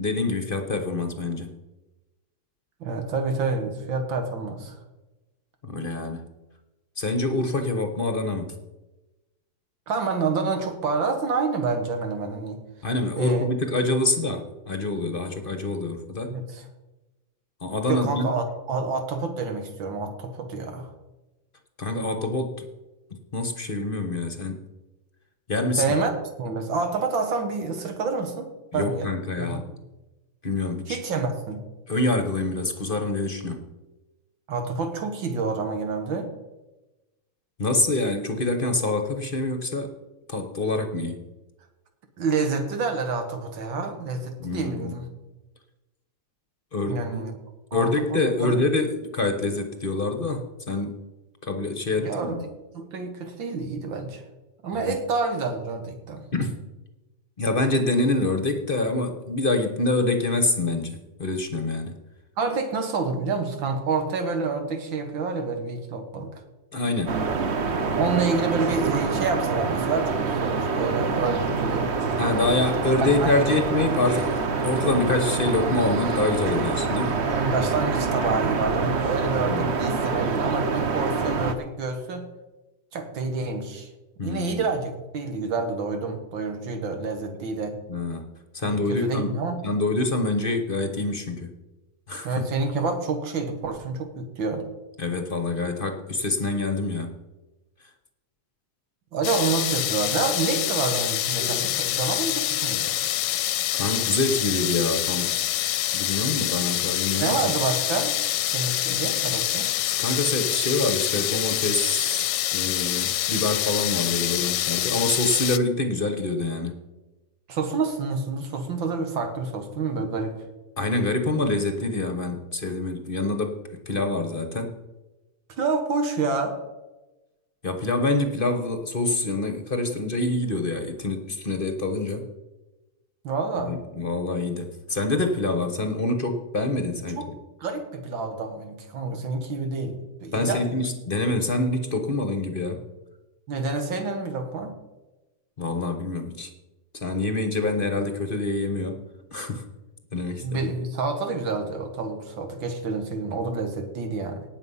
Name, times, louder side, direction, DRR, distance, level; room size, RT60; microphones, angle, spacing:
voice 1, 0.0-1.5 5.6-6.2 7.0-8.5 12.8-16.3 17.6-18.3 21.8-22.7 23.3-24.6 25.5-25.8 28.7-29.7 30.4-31.0 31.9-33.6 37.6-39.9 40.3-41.2 44.4-44.9 46.7-47.2 47.7-51.0 51.4-52.4 54.8-55.0 56.3-56.6 57.4-61.9 66.7-67.2 72.2-77.2 79.3-79.7 84.2-84.7 87.9-88.3 88.5-89.4 89.6-91.5 92.1-92.4 95.0-97.1 101.4-101.6 103.7-105.3 105.9-107.6 109.9-116.8 120.8-124.7 127.6-132.3 133.6-137.2 140.3-142.8 145.6-146.5 147.0-149.0 149.3-149.6 150.1-150.7, left 2 dB, 35° left, 6 dB, 0.9 m, -26 dB
voice 2, 2.8-4.7 9.9-12.6 13.2-13.6 16.2-16.6 17.9-20.9 25.8-26.1 26.4-29.1 29.4-29.6 30.9-31.6 34.5-36.3 42.2-45.1 46.9-47.4 47.7-48.6 52.0-52.4 52.7-54.2 54.6-56.2 62.4-66.3 68.0-71.9 73.2-73.4 77.2-82.3 82.9-83.9 84.2-87.8 88.6-89.6 92.2-94.7 99.1-103.0 107.2-109.7 117.5-120.4 125.5-126.6 133.2-133.8 137.1-137.3 137.6-140.8 143.5-144.7 150.2-154.4, right 4 dB, 80° right, 6 dB, 2.3 m, -28 dB
sound 1, 67.1-81.5, right 4 dB, 45° right, 1.0 m, -26 dB
sound 2, 99.2-115.6, left 13 dB, 75° left, 1.2 m, -26 dB
18.0 x 6.9 x 5.6 m, 1.1 s
omnidirectional pair, 2.1 m